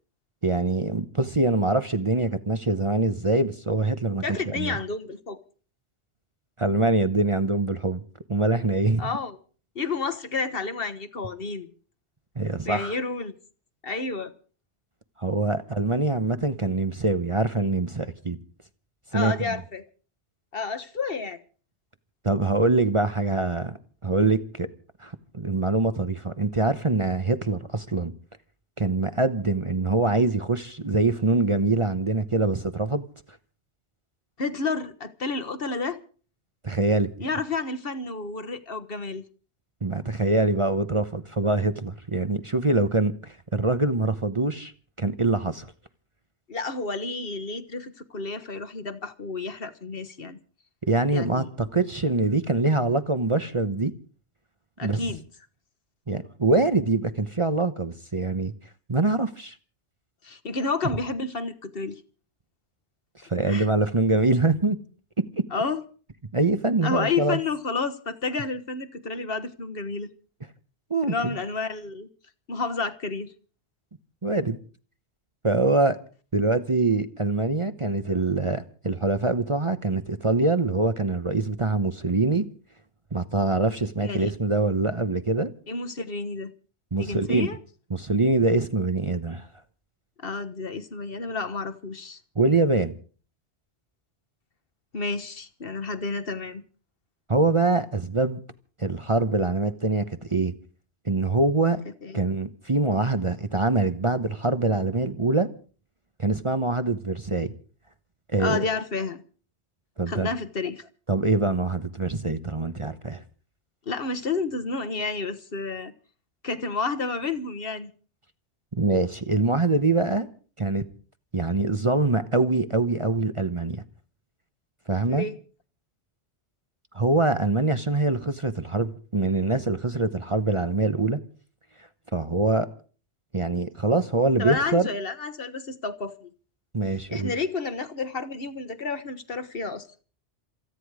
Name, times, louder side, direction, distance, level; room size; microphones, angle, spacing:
voice 1, 0.4-4.7 6.6-8.0 8.3-9.1 12.4-13.0 15.2-18.4 19.1-19.6 22.2-23.7 24.0-24.7 25.0-28.1 28.8-33.1 36.6-37.3 39.8-44.7 45.0-45.7 50.9-53.9 54.8-55.0 56.1-58.5 58.9-59.5 63.3-64.8 65.4-65.5 66.3-67.4 70.9-71.4 74.2-74.6 75.4-76.0 76.3-82.5 83.1-85.5 86.9-87.5 87.9-89.5 92.4-93.0 97.3-98.4 98.8-100.5 101.0-101.8 102.1-105.5 106.2-107.5 108.3-108.6 110.0-110.3 111.1-113.2 118.7-120.3 120.6-120.8 121.3-123.8 124.9-125.3 126.9-131.2 132.1-132.7 133.3-134.9 136.7-137.3, right 3 dB, 30° right, 1.0 m, -24 dB
voice 2, 4.2-5.4 9.0-9.4 9.7-11.7 12.6-13.3 13.8-14.3 19.1-19.8 20.5-21.4 34.4-36.0 37.2-39.2 46.5-50.4 51.1-51.5 54.8-55.2 60.2-62.0 63.5-63.7 65.5-65.8 66.8-70.1 71.0-72.1 72.5-73.3 84.0-84.3 85.7-86.5 86.9-87.6 90.2-92.2 94.9-96.6 102.0-102.2 108.4-109.2 110.1-110.9 113.9-115.9 116.4-117.9 125.1-125.4 134.4-136.3 137.1-139.9, left 4 dB, 55° left, 1.5 m, -30 dB
27.5 x 10.0 x 4.9 m
omnidirectional pair, 1.2 m